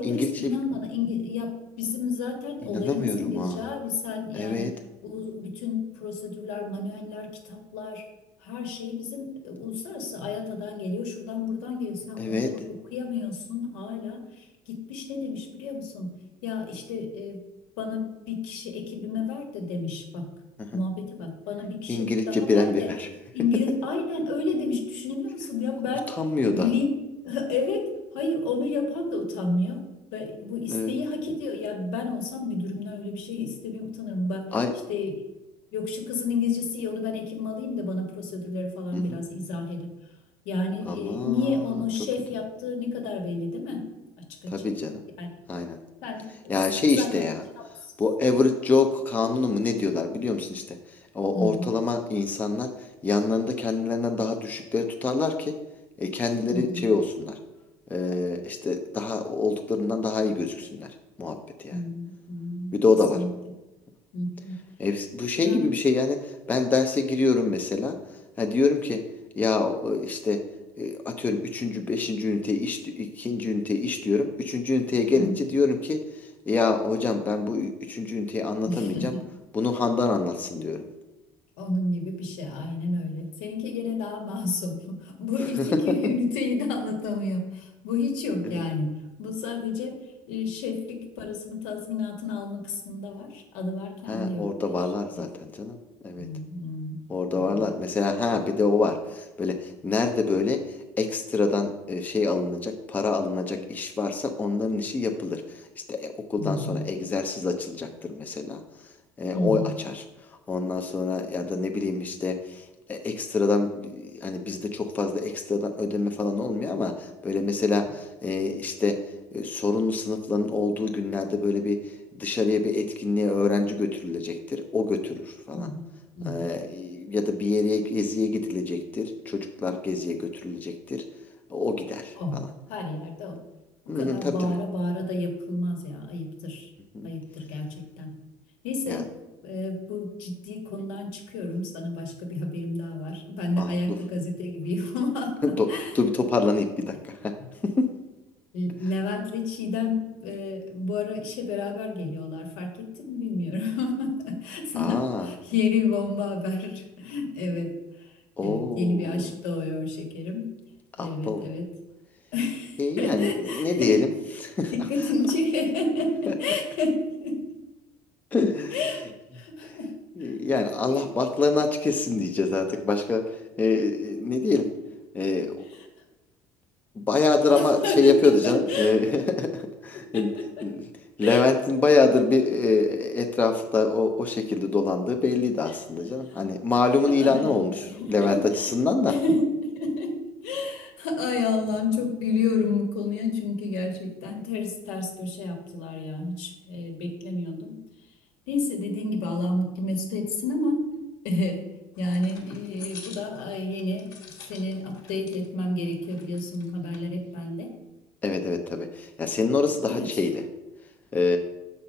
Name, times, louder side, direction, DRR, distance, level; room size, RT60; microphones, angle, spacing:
voice 1, 0.0-4.7 5.0-8.1 8.4-16.1 16.4-17.4 17.8-20.3 20.7-22.9 23.3-26.1 26.4-26.9 27.2-29.8 30.1-34.5 34.9-35.2 35.7-39.9 40.4-43.9 44.4-44.6 45.2-45.3 46.0-46.5 47.0-47.2 47.6-47.9 51.3-51.7 56.5-56.8 61.7-62.7 63.1-63.3 64.1-64.6 65.4-65.7 75.1-75.4 78.6-79.3 81.6-94.8 95.1-95.3 96.2-97.0 97.3-97.7 106.4-106.9 109.3-109.7 125.5-125.9 126.2-126.5 132.2-132.4 132.7-133.4 133.8-136.7 137.0-138.1 138.6-139.1 139.4-146.0 148.5-158.1 158.4-160.5 161.0-161.7 162.3-164.0 164.7-167.4 168.7-169.0 169.3-169.9 170.2-170.3 170.9-171.0 175.7-175.9 177.5-178.9 180.0-180.7 181.2-181.4 185.7-185.8 187.1-187.7 188.0-188.7 189.1-190.2 190.4-197.8 198.5-200.8 201.2-201.6 202.0-207.7 209.9-210.3, left 3 dB, 90° left, 3 dB, 1.4 m, -30 dB
voice 2, 2.7-3.7 4.3-4.7 12.2-12.5 21.9-23.1 26.2-26.7 30.7-30.9 34.5-34.7 38.9-39.2 40.9-41.5 44.5-45.0 45.5-45.8 46.5-47.4 48.0-52.7 53.0-55.6 56.0-57.4 57.9-60.9 61.2-61.8 62.7-63.2 64.8-68.0 68.4-69.0 69.4-70.4 70.8-79.1 79.5-80.9 88.5-88.6 94.1-95.8 96.0-96.3 97.1-100.7 101.0-105.4 105.9-108.6 109.2-110.0 110.5-112.6 112.9-119.0 119.3-121.8 122.2-125.7 126.2-131.0 131.5-132.4 133.9-134.5 136.9-137.1 138.9-139.0 143.6-143.7 145.4-145.7 145.9-147.4 147.6-147.9 154.8-155.2 158.4-159.3 161.0-161.4 162.8-164.1 164.4-164.7 168.3-168.8 170.2-174.7 175.1-175.6 177.0-180.3 180.6-180.8 181.2-189.1 208.2-210.4 211.1-211.4, left 4 dB, 20° left, 4 dB, 0.6 m, -26 dB
sound 1, 201.9-205.5 205.9-207.1, left 6 dB, 55° left, 1.5 m, -46 dB
6.6 x 4.3 x 5.3 m, 1.0 s
cardioid pair, 125°, 8 cm